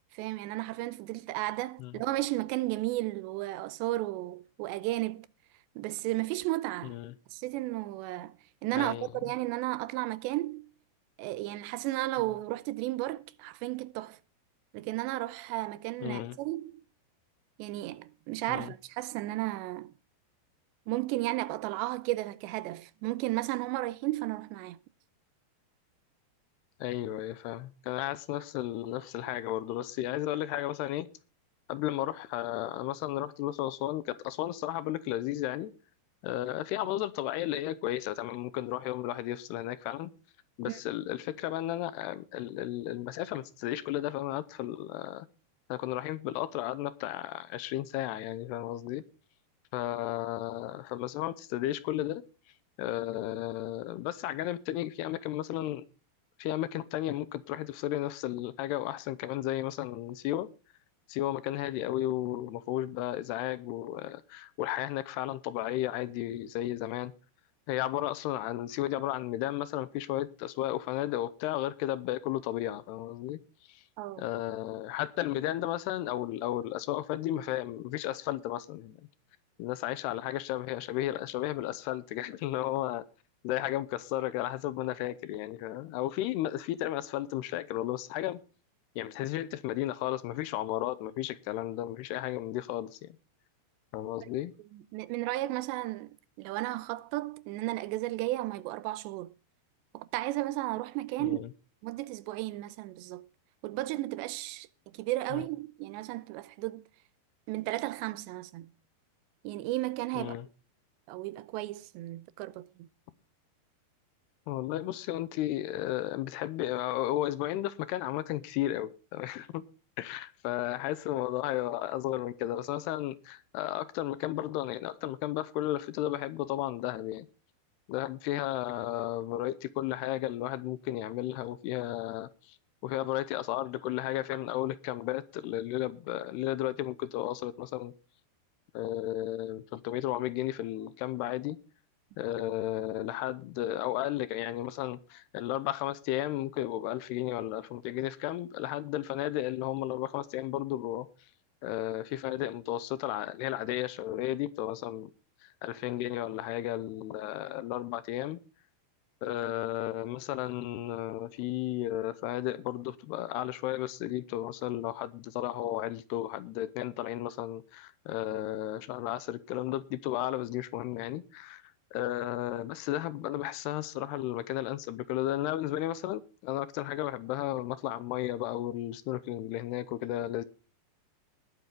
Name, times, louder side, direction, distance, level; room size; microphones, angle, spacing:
voice 1, 0.1-5.3 5.8-7.0 7.3-8.4 8.6-10.7 11.2-14.2 14.7-16.8 17.6-19.9 20.9-24.8 40.7-40.8 74.0-74.2 94.2-94.3 94.7-99.3 99.9-101.4 101.8-103.3 103.6-104.7 104.9-106.9 107.5-108.7 109.4-110.4 111.1-112.9, right 18 dB, 90° right, 3.0 m, -34 dB
voice 2, 6.8-7.1 8.7-9.1 16.0-16.4 18.5-18.7 26.8-31.1 31.7-35.7 36.2-40.1 40.6-45.3 45.7-49.0 49.7-52.2 52.8-55.8 56.4-60.5 61.1-67.1 67.7-73.4 73.7-73.8 74.2-79.0 79.6-83.1 83.4-88.4 89.0-93.2 93.9-94.5 101.2-101.5 105.3-105.4 110.1-110.5 114.5-119.7 120.0-127.3 127.9-132.6 132.8-137.9 138.7-141.6 142.2-151.1 151.6-155.1 155.4-158.4 159.2-180.4, left 14 dB, 80° left, 2.7 m, -33 dB
19.5 x 8.2 x 3.7 m
omnidirectional pair, 4.9 m